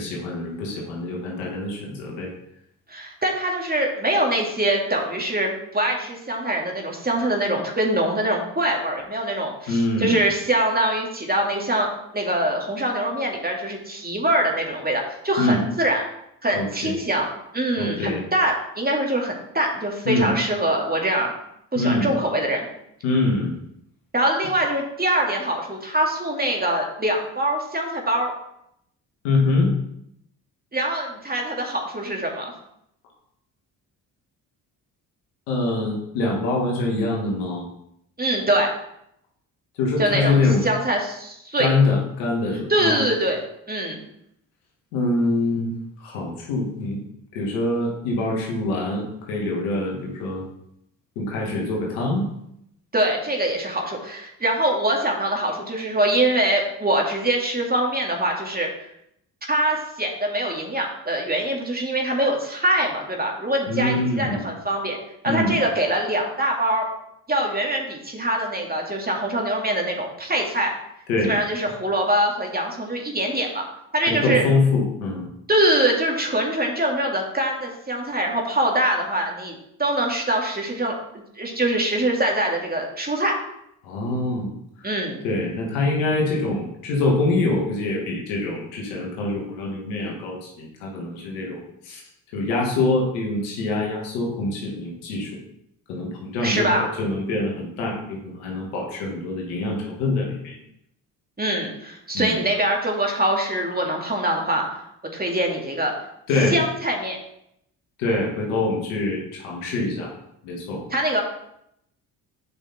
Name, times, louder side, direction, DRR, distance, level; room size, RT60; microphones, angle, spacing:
voice 1, 0.0-2.3 9.7-10.2 15.4-15.6 16.5-17.0 17.8-18.2 20.1-20.3 21.8-22.1 23.0-23.5 29.2-29.7 35.5-37.7 39.8-40.6 41.6-43.0 44.9-45.7 46.0-47.0 47.3-50.4 51.2-52.3 63.7-64.5 65.3-65.6 71.1-71.3 74.1-75.3 83.8-84.9 85.2-92.0 92.3-95.4 95.9-100.6 102.1-102.4 106.3-106.6 108.0-110.1 110.4-110.8, left 2 dB, 85° left, -1 dB, 2.2 m, -24 dB
voice 2, 2.9-11.9 12.1-16.0 16.4-17.3 17.5-21.3 21.7-22.7 24.1-28.3 30.7-32.5 38.2-38.8 40.0-41.7 42.7-44.0 52.9-58.7 59.5-65.0 65.2-66.9 67.3-70.7 71.2-73.6 73.9-74.4 75.5-79.5 79.8-83.3 84.8-85.2 96.4-96.9 101.4-104.7 105.1-105.9 106.5-107.2 110.9-111.2, right 1 dB, 20° right, 0 dB, 2.5 m, -23 dB
8.2 x 5.6 x 4.4 m, 0.77 s
hypercardioid pair, 50°, 45 cm